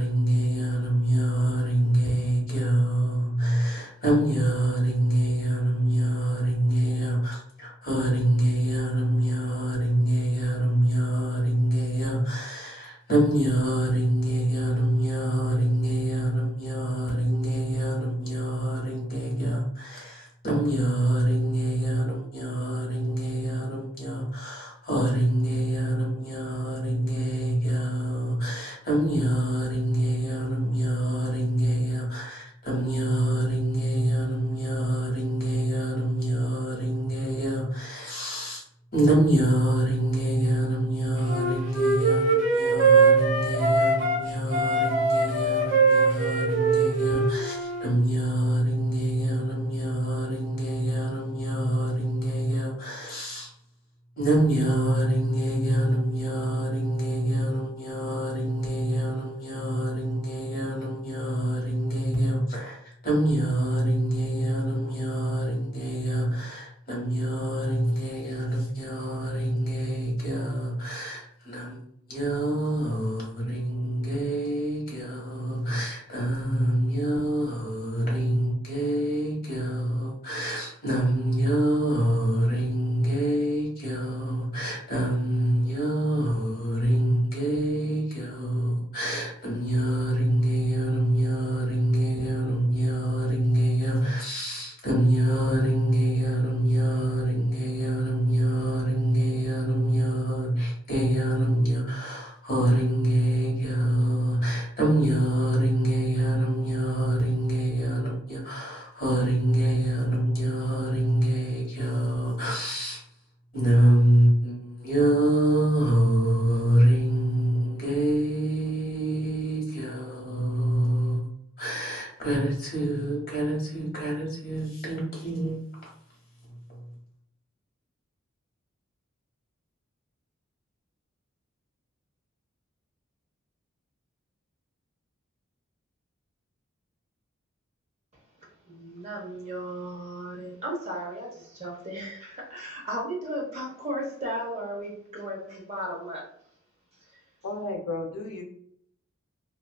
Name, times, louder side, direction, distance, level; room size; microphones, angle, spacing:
voice 1, 0.0-38.6 38.9-53.5 54.2-71.8 72.1-113.0 113.5-121.2 121.6-125.6 126.5-126.9, right 1 dB, 45° left, 1.0 m, -25 dB
Wind instrument woodwind instrument, 41.3-44.2 44.5-47.9, right 4 dB, 70° right, 1.1 m, -22 dB
voice 2, 138.7-146.3 147.1-147.2, right 1 dB, 30° right, 0.7 m, -35 dB
voice 3, 147.4-148.4, left 2 dB, 90° left, 0.5 m, -33 dB
2.6 x 2.3 x 2.2 m
head